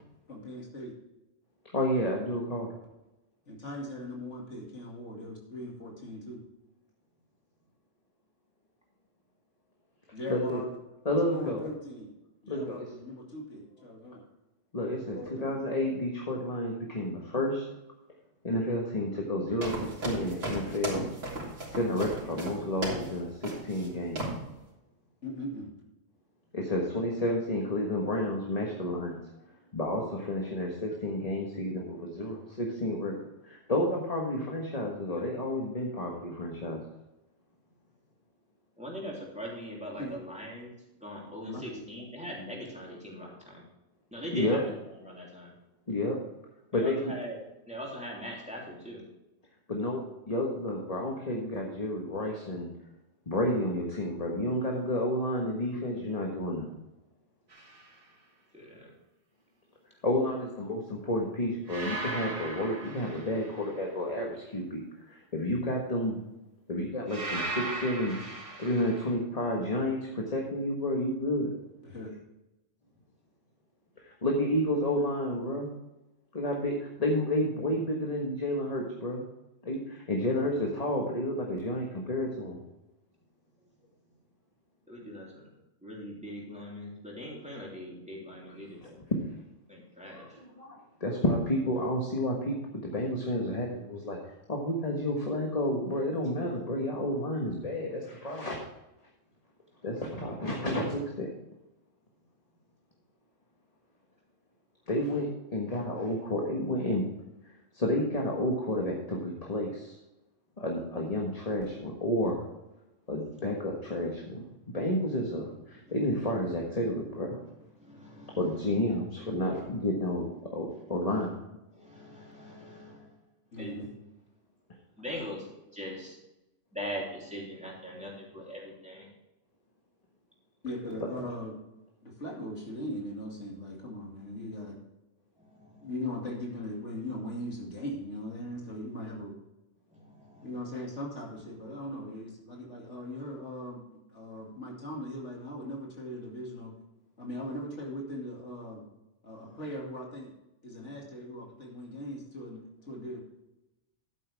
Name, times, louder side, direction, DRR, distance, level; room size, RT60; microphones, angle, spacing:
voice 1, 0.3-1.0 3.5-6.4 10.1-10.7 11.1-12.1 12.4-14.2 15.1-15.5 25.2-25.7 40.0-40.1 41.4-41.8 71.8-72.1 123.5-124.0 130.6-131.5 132.0-134.8 135.8-139.3 140.4-146.7 147.2-148.8 149.2-150.3 150.6-153.2, left 1 dB, 65° left, -1 dB, 2.8 m, -39 dB
voice 2, 1.7-2.7 10.3-10.6 11.1-11.6 12.5-12.9 14.7-17.6 18.4-21.1 21.7-24.3 26.5-29.2 29.7-33.1 33.4-36.8 44.3-44.6 45.9-46.2 46.7-47.1 49.7-50.0 50.3-52.7 53.3-56.7 60.0-66.2 66.7-68.2 68.6-71.5 74.0-75.7 76.3-79.2 79.6-82.6 88.5-88.6 89.1-89.2 90.1-98.6 99.8-101.3 104.9-107.1 107.4-110.0 110.6-112.4 113.1-114.4 114.7-117.4 118.4-121.4 131.0-131.1, left 1 dB, 30° left, -1 dB, 1.6 m, -31 dB
sound 1, 19.6-23.1 23.4-23.9 24.2-24.4, right 1 dB, 80° right, 3.7 m, -36 dB
voice 3, 38.8-40.7 41.0-43.6 44.1-44.7 45.0-45.5 46.7-47.4 47.7-49.0 58.5-58.9 84.9-85.5 85.8-89.0 89.7-90.4 117.8-118.4 121.7-123.1 123.6-123.7 125.0-126.2 126.7-129.1 135.4-135.9 139.9-140.5 149.3-149.6 151.0-151.1, equal, 5° right, -4 dB, 3.3 m, -41 dB
sound 2, 57.5-57.9 61.7-63.8 67.1-69.1, right 2 dB, 55° right, 2.1 m, -37 dB
12.0 x 9.3 x 3.5 m, 0.96 s
omnidirectional pair, 1.3 m